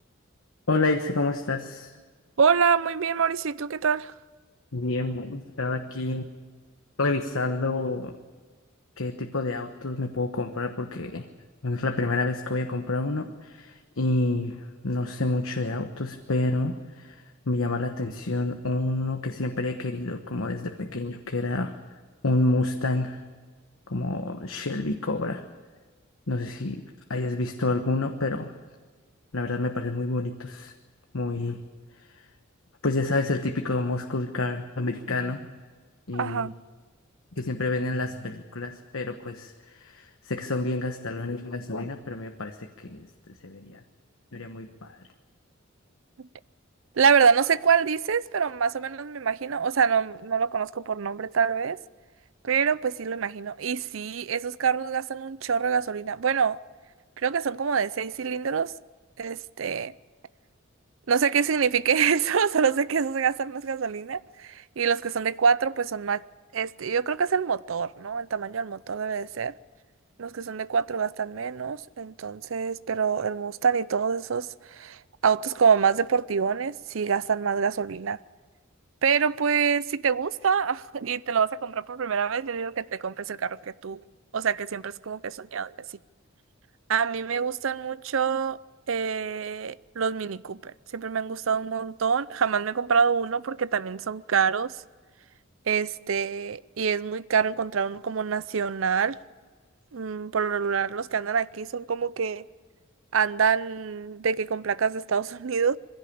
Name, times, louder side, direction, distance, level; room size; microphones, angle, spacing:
voice 1, 0.7-1.9 4.7-6.2 7.0-8.1 9.0-11.3 11.6-21.7 22.2-23.2 23.9-25.4 26.3-26.8 27.1-28.5 29.3-30.7 31.1-31.6 31.9-32.2 32.8-35.4 36.1-36.5 37.4-43.8 44.3-45.0, left 2 dB, 85° left, 1.2 m, -28 dB
voice 2, 2.4-4.1 36.1-36.5 47.0-51.8 52.4-56.6 57.2-58.7 59.2-59.9 61.1-66.2 66.5-69.5 70.2-78.2 79.0-84.0 84.3-85.7 86.9-88.6 88.9-94.8 95.7-99.2 99.9-102.4 103.1-105.8, right 6 dB, 70° right, 0.5 m, -26 dB
22.5 x 16.0 x 8.6 m
head